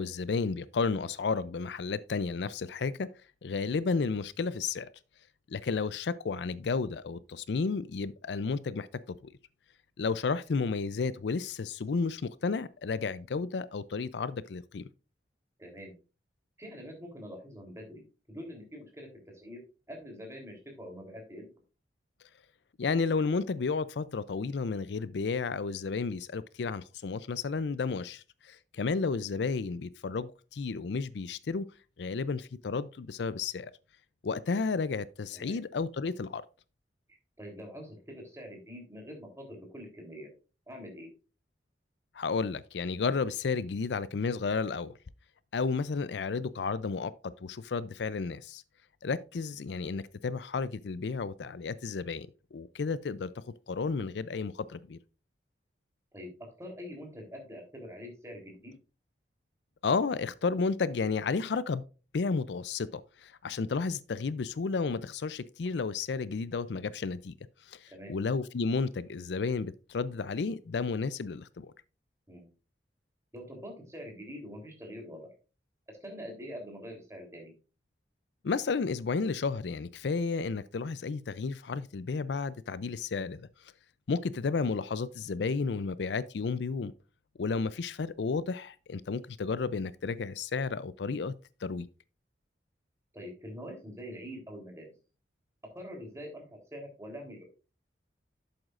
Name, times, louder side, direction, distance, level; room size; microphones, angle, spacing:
voice 1, 0.0-3.1 3.4-4.9 5.5-8.9 10.0-14.8 22.8-31.6 32.0-33.7 34.2-36.4 42.1-44.9 45.5-47.1 47.4-48.6 49.0-53.3 53.7-55.0 59.8-61.8 62.1-67.3 67.7-71.7 78.4-83.4 84.1-86.9 87.4-91.3 91.6-91.9, left 4 dB, 70° left, 0.5 m, -32 dB
voice 2, 15.6-15.9 16.6-19.1 19.3-19.6 19.9-21.5 35.3-35.6 37.4-40.3 40.7-41.1 56.1-58.7 67.9-68.2 72.3-72.5 73.3-75.3 75.9-77.5 93.1-94.9 95.7-97.4, equal, 15° right, 3.3 m, -44 dB
11.5 x 7.9 x 2.5 m
head